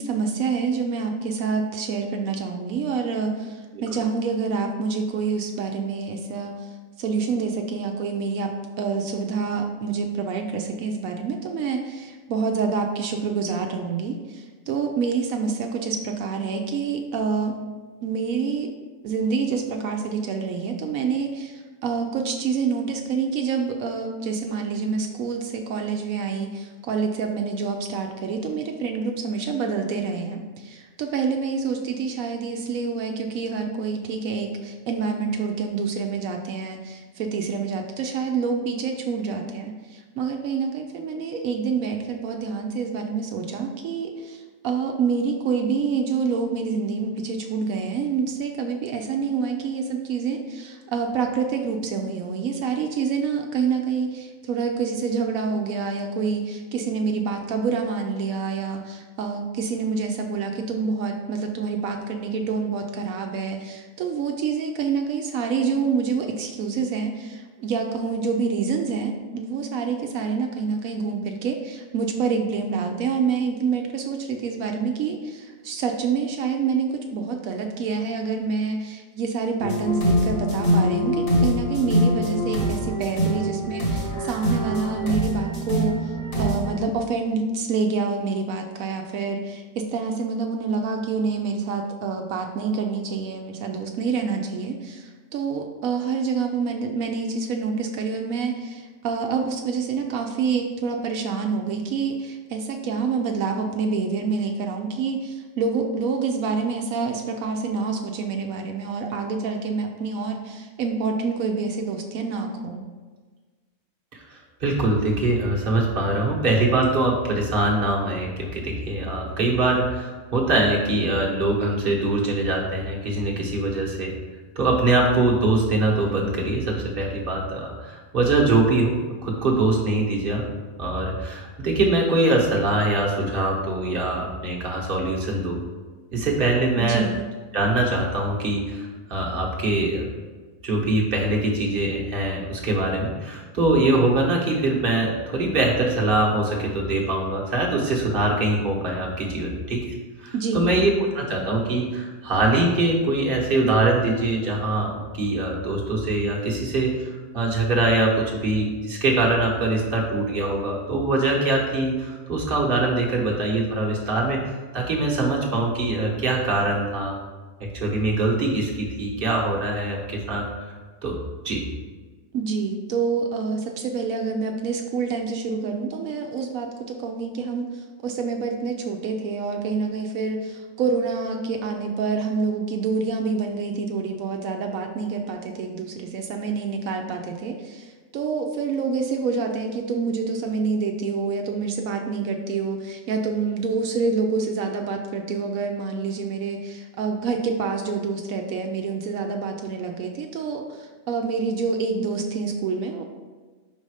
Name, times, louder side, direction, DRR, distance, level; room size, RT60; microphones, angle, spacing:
voice 1, 0.0-6.5 7.0-17.5 18.0-18.7 19.0-112.9 136.8-137.2 150.3-150.8 172.3-203.0, right 5 dB, 85° right, 3 dB, 1.0 m, -27 dB
sound 1, 79.6-86.8, equal, 50° left, 1.9 m, -24 dB
voice 2, 114.1-124.1 124.6-130.4 130.8-135.6 136.1-137.1 137.5-140.1 140.6-149.9 150.2-167.1 167.7-170.4 171.0-171.2 171.4-171.6, right 2 dB, 45° right, -2 dB, 1.2 m, -23 dB
5.3 x 4.0 x 4.8 m, 1.4 s
omnidirectional pair, 1.4 m